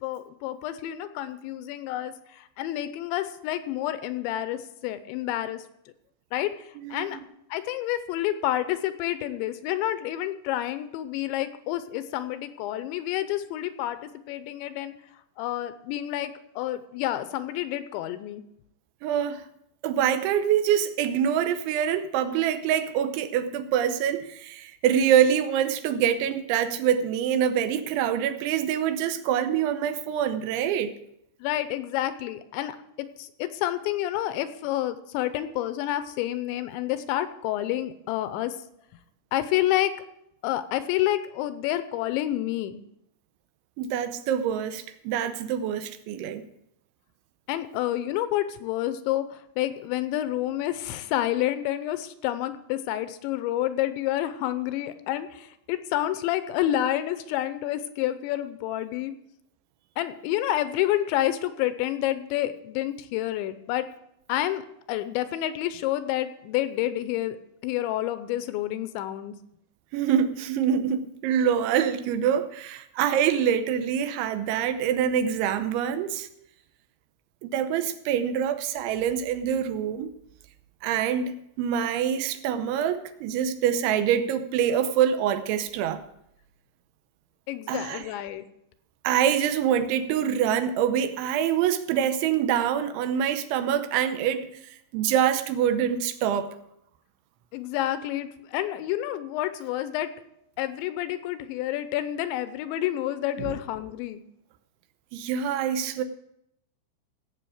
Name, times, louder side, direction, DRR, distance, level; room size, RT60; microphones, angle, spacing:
voice 1, 0.0-5.6 6.3-6.5 6.9-14.9 15.4-18.4 31.4-38.6 39.3-39.9 40.4-42.8 47.5-59.1 60.0-63.9 64.3-64.6 64.9-67.4 67.6-69.3 87.5-88.5 97.5-100.1 100.6-104.2, left 13 dB, 85° left, 12 dB, 3.0 m, -29 dB
voice 2, 6.8-7.2 19.0-19.5 19.8-30.9 43.8-46.4 69.9-76.3 77.4-80.1 80.8-86.0 87.7-88.1 89.0-94.6 94.9-96.5 103.4-103.5 105.1-106.0, right 9 dB, 85° right, 10 dB, 3.2 m, -25 dB
16.5 x 7.7 x 5.0 m, 0.78 s
omnidirectional pair, 5.2 m